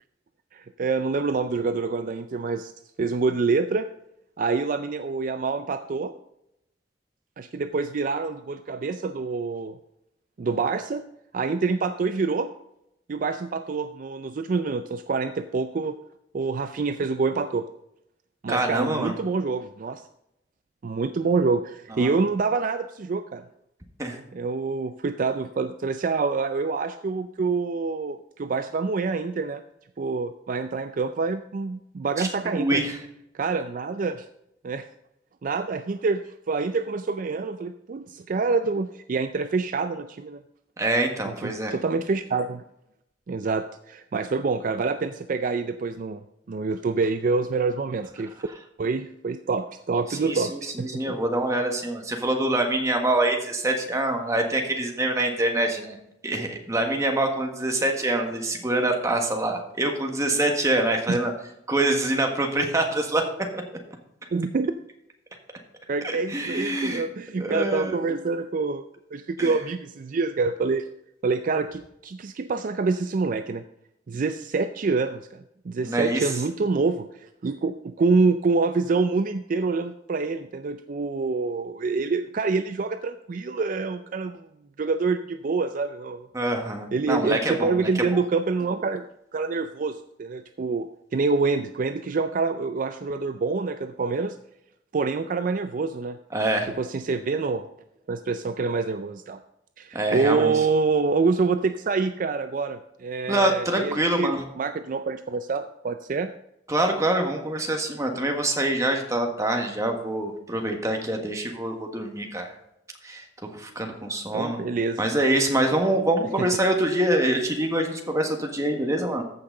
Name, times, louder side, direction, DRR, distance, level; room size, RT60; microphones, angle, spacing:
voice 1, 0.5-2.7 3.0-3.9 4.4-6.1 7.4-9.8 10.4-11.0 11.3-12.5 13.1-16.0 16.3-17.6 18.4-20.0 20.8-23.4 24.3-29.6 30.0-32.8 33.4-34.3 34.6-34.8 35.4-40.4 41.3-42.6 43.3-46.2 46.5-48.3 48.8-51.0 61.1-61.2 64.3-64.7 65.9-68.8 69.1-70.9 71.2-73.6 74.1-84.5 84.8-86.3 86.9-89.0 89.3-94.4 94.9-96.2 96.8-97.6 98.1-99.4 99.8-106.3 114.3-115.0 116.4-116.5, right 4 dB, 50° right, 9 dB, 0.4 m, -26 dB
voice 2, 18.5-19.1 21.9-22.1 24.0-24.2 32.2-33.0 40.8-41.7 50.3-56.0 56.2-61.3 61.7-63.3 63.5-63.6 66.0-67.0 67.4-68.0 69.4-69.5 75.8-76.2 86.3-87.9 96.3-96.7 99.9-100.5 103.3-104.4 106.7-112.5 113.0-113.2 113.5-114.7 115.0-119.2, right 1 dB, 20° right, 3 dB, 1.5 m, -25 dB
14.5 x 5.9 x 3.8 m, 0.81 s
head